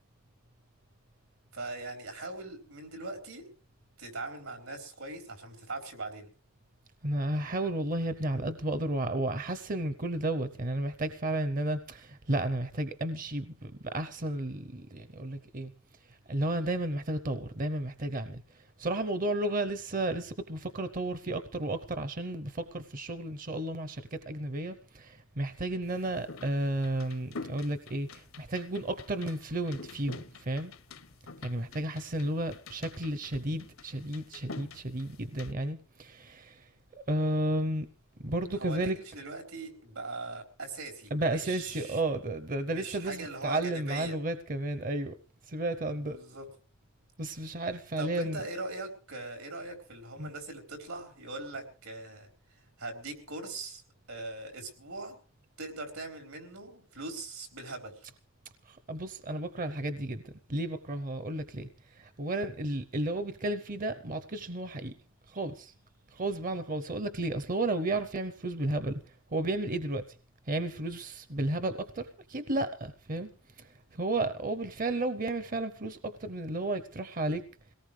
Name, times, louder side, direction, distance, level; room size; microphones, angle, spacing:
voice 1, 1.5-3.5 4.0-6.3 38.6-42.0 42.7-44.2 45.9-46.4 48.0-52.3 52.8-53.8 54.1-55.2 55.6-58.0, right 2 dB, 90° right, 4.4 m, -41 dB
voice 2, 7.0-15.7 16.0-30.7 31.4-37.9 38.2-39.0 41.1-45.2 45.4-46.2 47.2-48.5 50.2-50.3 58.6-64.9 65.3-65.7 66.1-70.2 70.4-77.5, right 1 dB, 40° right, 0.8 m, -33 dB
sound 1, 25.8-35.5, left 3 dB, 80° left, 1.1 m, -47 dB
22.0 x 18.0 x 3.3 m
head